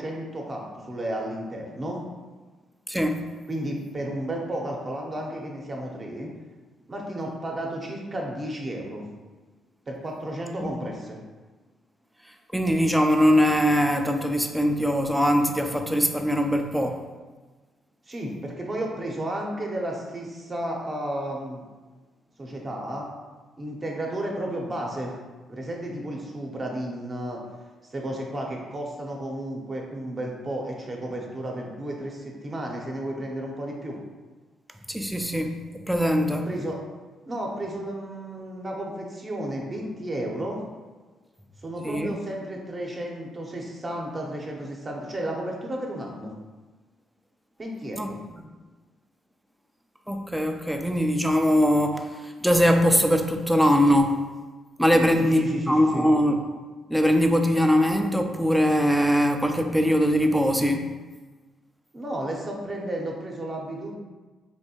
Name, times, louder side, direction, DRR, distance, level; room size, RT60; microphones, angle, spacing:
voice 1, 0.0-2.0 3.5-6.3 6.9-9.1 9.9-11.2 18.1-21.6 22.4-23.1 23.6-25.1 25.5-27.4 27.9-34.0 36.4-36.8 37.3-40.6 41.6-46.3 47.6-48.2 54.9-56.2 61.9-64.0, right 1 dB, 30° right, 0 dB, 0.7 m, -32 dB
voice 2, 2.9-3.2 10.6-10.7 12.5-17.0 34.9-36.5 41.8-42.1 48.0-48.1 50.1-54.1 54.8-56.4 56.9-60.9, equal, 5° right, 5 dB, 0.4 m, -21 dB
4.4 x 2.6 x 2.8 m, 1.3 s
cardioid pair, 90°, 0 cm